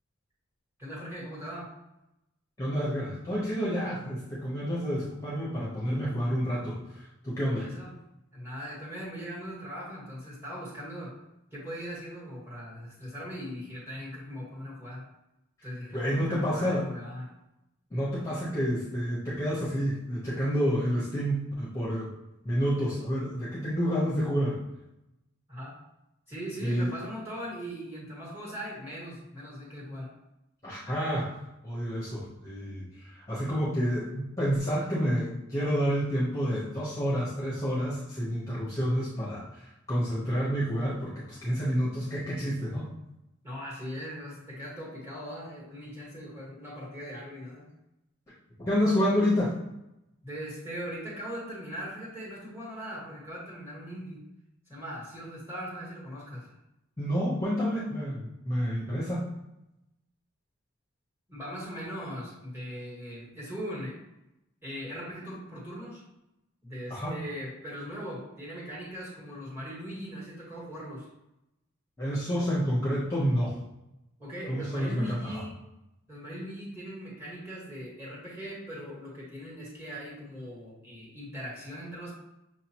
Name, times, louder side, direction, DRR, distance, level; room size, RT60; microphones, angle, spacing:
voice 1, 0.8-1.7 7.6-8.0 8.3-11.1 11.5-15.0 15.6-17.3 25.5-25.8 26.3-30.1 43.4-47.7 50.2-54.2 54.7-56.5 61.3-64.0 64.6-66.0 66.6-71.1 74.2-75.5 76.1-82.1, equal, 10° right, -6 dB, 1.7 m, -40 dB
voice 2, 2.6-7.7 15.9-16.9 17.9-22.1 22.4-24.6 26.6-26.9 30.6-31.3 31.6-42.9 48.6-49.5 57.0-59.3 66.9-67.1 72.0-73.6 74.5-75.4, equal, 15° left, -8 dB, 0.9 m, -29 dB
6.1 x 2.8 x 2.9 m, 0.89 s
head